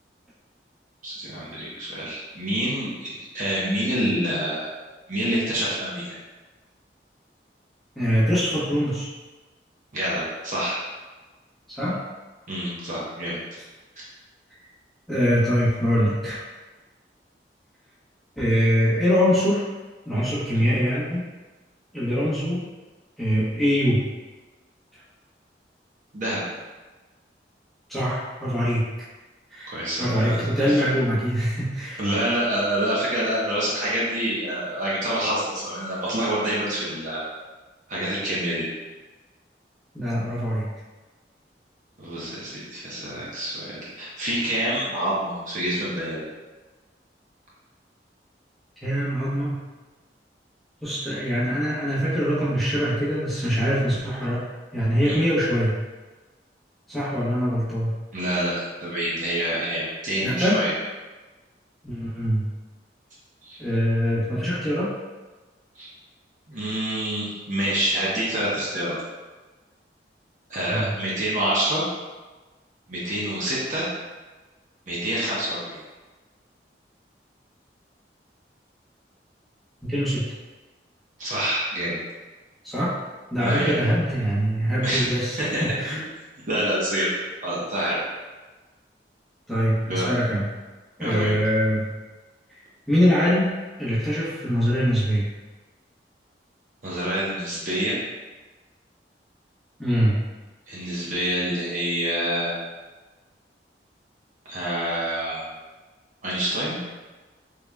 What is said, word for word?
بصي عندي لك سؤال. مين آه مين ال مين اللي اكتشف امريكا؟ آه، كريستوفر كولومبوس. جدع صح. صح؟ امم صح جامد. آه طيب هقول لك. آه ايه العنصر العنصر الكيميائي يعني اللي رمزه آه اي يو؟ دهب. صح، برافو عليك. كويس برافو عليك، أنا. كنت علمي علوم اكيد. لا لا انا ده على فكره، لا انا بس الحاجات دي آه، انا جبتها بالحظ اصلا، انا بتلخبط دايما في الحاجات الكيمياء دي. لا، برافو عليك. بص يا سيدي هسألك سؤال. في كام عظمة في جسم البني آدم؟ كام عظمة؟ بص، يعني انا انا فاكر الرقم مش شبه كده، بس مش عارف ان صح ولا لا. يعني هي مم. مية وشوية. صح ولا انا غلطان؟ لا لا ده بعيد، هي هي ميتين كام؟ وشوية. م- آه، مفيش اختيارات؟ مم، ماشي هديك ثلاث اختيارات. آه اه ميتين وعشرة، ميتين وستة، ميتين وخمسة وأربعين. ميتين وستة. صح جامد. صح؟ ده على فكرة ده ايوه. هبد، يعني هبد بس. لا لا بس جامد. اه ده حلو. طيب يلا أسألك أنا. يلا بينا. آه مين العالم اللي اكتشف النظرية النسبية؟ النظرية النسبية. امم النسبية اللي هي آه... اينشتاين.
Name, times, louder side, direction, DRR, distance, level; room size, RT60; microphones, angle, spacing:
voice 1, 1.0-4.7 5.1-6.1 9.9-10.8 12.5-13.4 20.5-20.6 26.1-26.4 29.7-30.9 32.0-37.2 37.9-38.6 42.0-46.3 55.1-55.2 58.1-60.7 63.4-63.6 65.8-65.9 66.5-69.0 70.5-71.8 72.9-73.8 74.9-75.8 81.2-81.9 83.4-83.7 84.8-85.0 85.4-86.1 86.5-87.1 87.4-88.0 89.8-90.1 91.0-91.3 96.8-98.0 100.7-102.5 104.4-105.5 106.2-106.8, right 1 dB, 45° right, -7 dB, 0.9 m, -27 dB
voice 2, 8.0-9.1 11.7-12.0 15.1-16.4 18.4-19.6 20.0-21.2 21.9-22.6 23.2-24.0 27.9-28.8 29.5-29.7 30.0-32.0 39.9-40.7 48.8-49.6 50.8-54.4 54.7-55.8 56.9-57.9 60.2-60.6 61.8-62.4 63.6-64.9 70.7-70.9 79.8-80.3 82.6-82.9 83.3-86.0 89.5-90.4 91.0-91.8 92.9-93.5 93.8-95.2 99.8-100.2, equal, ahead, -11 dB, 1.0 m, -23 dB
3.8 x 3.2 x 2.2 m, 1.2 s
head